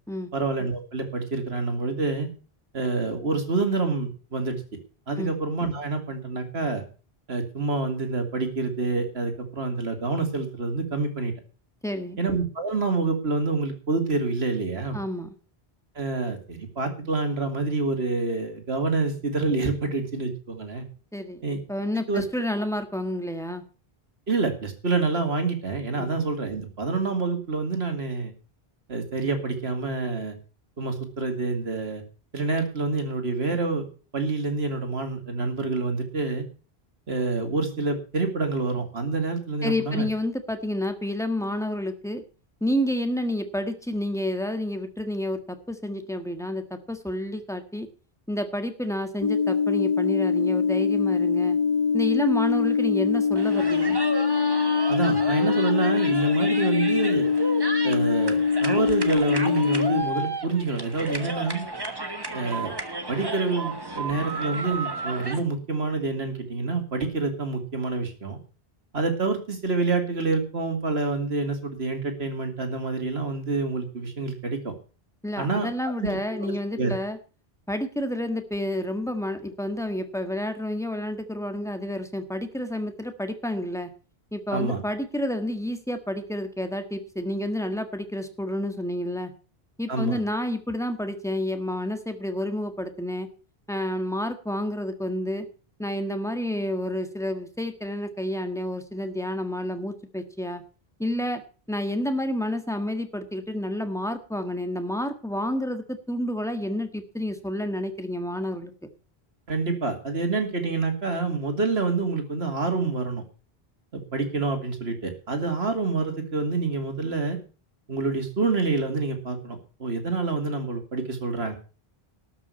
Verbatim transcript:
ம். பரவால்ல நம்ம பிள்ளை படிச்சிருக்கிறான்னும் பொழுது, அ ஒரு சுதந்திரம் வந்துடுச்சு. ம். அதுக்கப்புறமா நான் என்ன பண்ணிட்டேன்னாக்கா, அ சும்மா வந்து இந்த படிக்கிறது, அதுக்கப்புறம் அதில கவனம் செலுத்துறது வந்து கம்மி பண்ணிட்டேன். சரி. ஏன்னா பதினொன்றாம் வகுப்புல வந்து உங்களுக்கு பொதுத் தேர்வு இல்ல இல்லையா? ஆமா. அ சரி பார்த்துக்கலான்ற மாதிரி ஒரு கவன சிதறல் ஏற்பட்டுடுச்சுன்னு வச்சுக்கோங்களேன். சரி. எ இப்ப என்ன இது பிளஸ் வந்து டூல நல்ல மார்க் வாங்குனீங்களா? இல்ல பிளஸ் டூல நல்லா வாங்கிட்டேன். ஏன்னா ம். அதான் சொல்றேன். இந்த பதினொன்றாம் வகுப்புல வந்து நானு அ சரியா படிக்காம, சும்மா சுத்துறது, இந்த சில நேரத்தில வந்து என்னுடைய வேற பள்ளியிலேருந்து என்னோட மாண் நண்பர்கள் வந்துட்டு, அ ஒரு சில திரைப்படங்கள் வரும். அந்த நேரத்தில வந்து சரி. என்ன இப்ப பண்ணாங்க நீங்க வந்து பார்த்தீங்கன்னா, இப்ப இளம் மாணவர்களுக்கு நீங்க என்ன நீங்க படிச்சு நீங்க ஏதாவது நீங்க விட்டுருந்தீங்க, ஒரு தப்பு செஞ்சுட்டேன் அப்டின்னா, அந்த தப்ப சொல்லி காட்டி, இந்த படிப்பு நான் செஞ்ச தப்ப நீங்க பண்ணிறாதீங்க. ஒரு தைரியமா இருங்க. இந்த இளம் மாணவர்களுக்கு நீங்க என்ன சொல்ல வர்றீங்க? அதான் நான் என்ன சொல்றேன்னா, இந்த மாதிரி வந்து அ தவறுகள வந்து நீங்க வந்து முதல்ல புரிஞ்சுக்கணும். அதாவது என்னன்னா, அ படிக்கிற நேரத்தில வந்து அ ரொம்ப முக்கியமானது என்னன்னு கேட்டீங்கன்னா, படிக்கிறது தான் முக்கியமான விஷயம். அத தவிர்த்து சில விளையாட்டுகள் இருக்கும். பல வந்து என்ன சொல்றது, என்டர்டெயின்மென்ட் அந்த மாதிரியெல்லாம் வந்து உங்களுக்கு விஷயங்கள் கிடைக்கும். இல்ல ஆனா, அதெல்லாம் அத விட மட்டும் நீங்க வந்து இப்ப முடியாது. படிக்கிறதுல இந்த பெ ரொம்ப ம இப்ப வந்து அவைங்க இப்ப விளையாடுறவைங்க விளையாண்டுக்குருவானுங்க. அது வேற விஷயம். படிக்கிற சமயத்துல படிப்பாங்கல்ல. இப்ப வந்து ஆமா. படிக்கிறத வந்து ஈஸியா படிக்கிறதுக்கு ஏதாவது டிப்ஸ்? நீங்க வந்து நல்லா படிக்கிற ஸ்டூடண்ட்ன்னு சொன்னீங்கல்ல. இப்ப ஆமா. வந்து நான் இப்படிதான் படிச்சேன். என் மனச இப்படி ஒருமுகப்படுத்தினேன். அ மார்க் வாங்குறதுக்கு வந்து நான் இந்த மாரி ஒரு சில விஷயத்துல நான் கையாண்டேன். ஒரு சின்ன தியானமா, இல்ல மூச்சு பயிற்சியா, இல்ல நான் எந்த மாரி மனச அமைதிப்படுத்திக்கிட்டு நல்ல மார்க் வாங்கினேன். இந்த மார்க் வாங்குறதுக்கு தூண்டுகோலா என்ன டிப்ஸ் நீங்க சொல்ல நினைக்கிறீங்க மாணவர்களுக்கு? கண்டிப்பா. அது என்னன்னு கேட்டீங்கன்னாக்கா, முதல்ல வந்து உங்களுக்கு வந்து ஆர்வம் வரணும். படிக்கணும் அப்படின்னு சொல்லிட்டு. அது ஆர்வம் வர்றதுக்கு வந்து நீங்க முதல்ல உங்களுடைய சூழ்நிலைகள வந்து நீங்க பார்க்கணும். ஓ! எதனால வந்து நம்மள படிக்க சொல்றாங்க?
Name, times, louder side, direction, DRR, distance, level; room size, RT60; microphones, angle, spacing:
voice 1, 0.3-2.3 2.7-4.6 5.1-6.8 7.3-11.3 12.2-15.0 16.0-20.8 21.4-21.6 22.1-22.2 24.3-28.3 28.9-30.4 30.8-32.0 32.3-33.9 34.1-36.5 37.1-40.1 54.9-57.3 57.8-61.7 62.3-62.8 63.1-68.4 68.9-74.7 75.4-75.7 76.0-76.9 84.5-84.8 89.9-90.2 109.5-113.2 113.9-117.4 117.9-121.5, right 3 dB, 85° right, 6 dB, 2.6 m, -27 dB
voice 2, 11.8-12.2 14.9-15.3 21.1-21.4 21.7-23.6 26.0-26.1 39.6-42.2 42.6-47.9 48.3-51.6 51.9-54.0 75.2-77.2 77.7-83.9 84.3-89.3 89.8-93.3 93.7-95.5 95.8-100.6 101.0-101.4 101.7-108.7, left 1 dB, 5° left, 7 dB, 1.6 m, -29 dB
sound 1, 49.2-60.0, left 5 dB, 30° left, 0.7 m, -23 dB
sound 2, 53.4-65.4, right 2 dB, 25° right, 1.4 m, -33 dB
13.0 x 6.1 x 8.2 m, 0.36 s
omnidirectional pair, 1.0 m